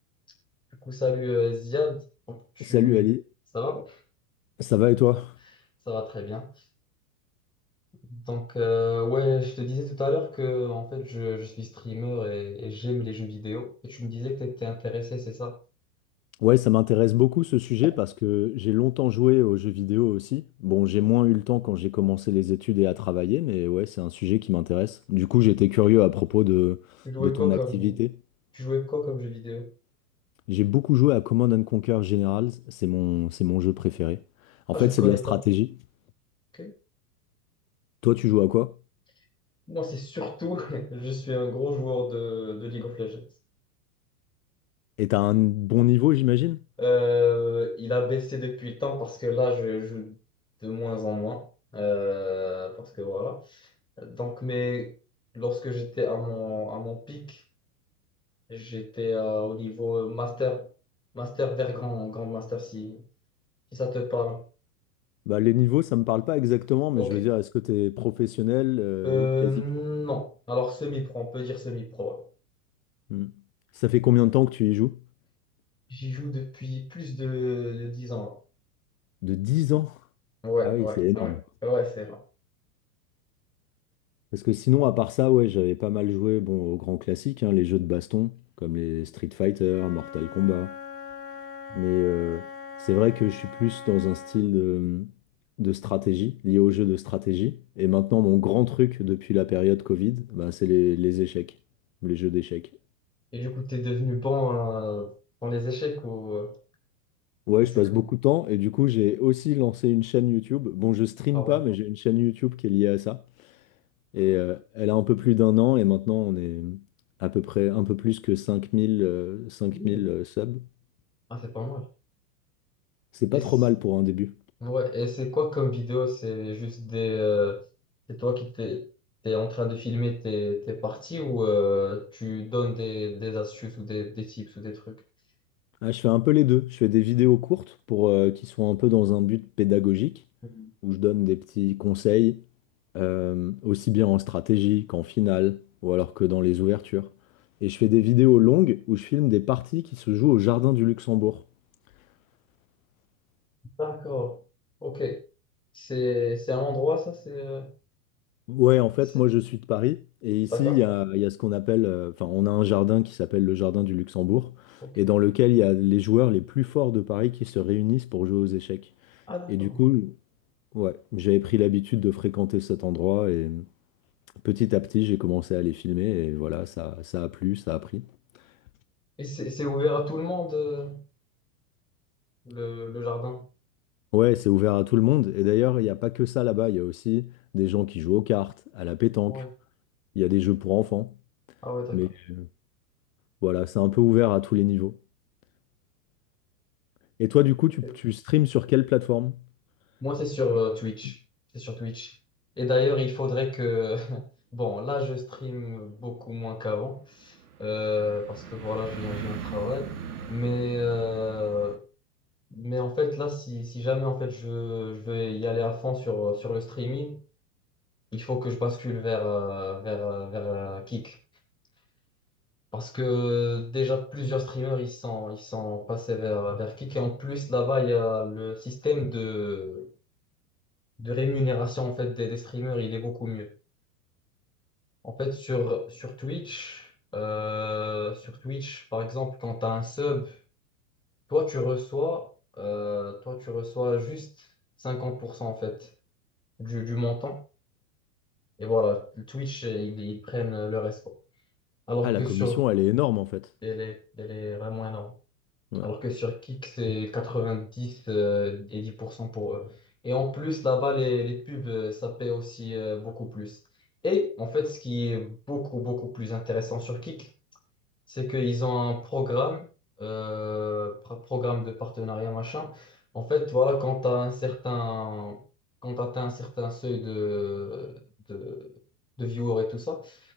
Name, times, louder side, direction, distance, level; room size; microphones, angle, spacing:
voice 1, 0.9-3.1 3.5-4.0 5.9-6.5 8.1-15.6 27.0-27.9 28.6-29.7 34.7-35.4 36.6-36.7 39.7-43.2 46.8-50.2 50.6-51.5 51.7-53.7 54.0-54.9 55.3-57.4 58.5-60.7 61.1-63.0 63.7-64.4 67.0-67.2 69.0-72.2 75.9-78.4 80.4-81.3 81.6-82.2 91.7-91.8 103.3-105.1 105.4-106.6 107.7-108.0 111.3-111.6 119.7-120.0 121.3-121.9 123.3-123.5 124.6-127.6 128.1-128.9 129.2-135.0 140.5-140.7 153.8-154.4 154.8-155.2 155.7-157.7 160.5-160.8 164.9-165.1 169.3-169.9 179.2-181.0 182.5-183.5 189.3-189.5 191.6-192.0 200.0-201.2 201.5-202.1 202.6-204.3 204.5-209.9 210.3-211.8 212.5-217.2 218.1-221.2 222.7-229.9 231.0-233.5 235.0-240.4 241.3-242.3 242.6-244.3 244.8-245.9 246.6-247.4 248.6-251.1 251.9-252.6 253.6-255.1 255.8-259.8 260.0-263.6 264.0-267.3 268.1-269.7 270.0-275.4 275.8-278.0 278.3-278.7 279.2-280.2, left 3 dB, 10° left, 3.9 m, -29 dB
voice 2, 2.6-3.2 4.6-5.3 16.4-28.1 30.5-35.7 38.0-38.7 45.0-46.6 65.3-69.5 73.1-73.3 73.7-75.0 79.2-80.0 80.6-81.4 84.3-90.7 91.8-92.5 92.8-95.1 95.6-101.5 102.0-102.7 107.5-113.6 114.1-116.8 117.2-120.7 123.1-124.3 135.8-140.2 140.8-142.4 142.9-147.1 147.6-151.4 158.5-169.2 169.5-170.1 170.7-173.7 174.4-178.1 184.1-189.4 190.2-191.1 191.9-192.5 193.4-195.0 197.2-199.4 252.0-253.5 255.7-255.9, left 18 dB, 55° left, 0.6 m, -23 dB
Wind instrument woodwind instrument, 89.6-94.4, left 6 dB, 85° left, 5.8 m, -41 dB
sound 1, 205.4-211.8, right 7 dB, 65° right, 2.1 m, -40 dB
20.5 x 7.9 x 2.9 m
hypercardioid pair, 110°, 48 cm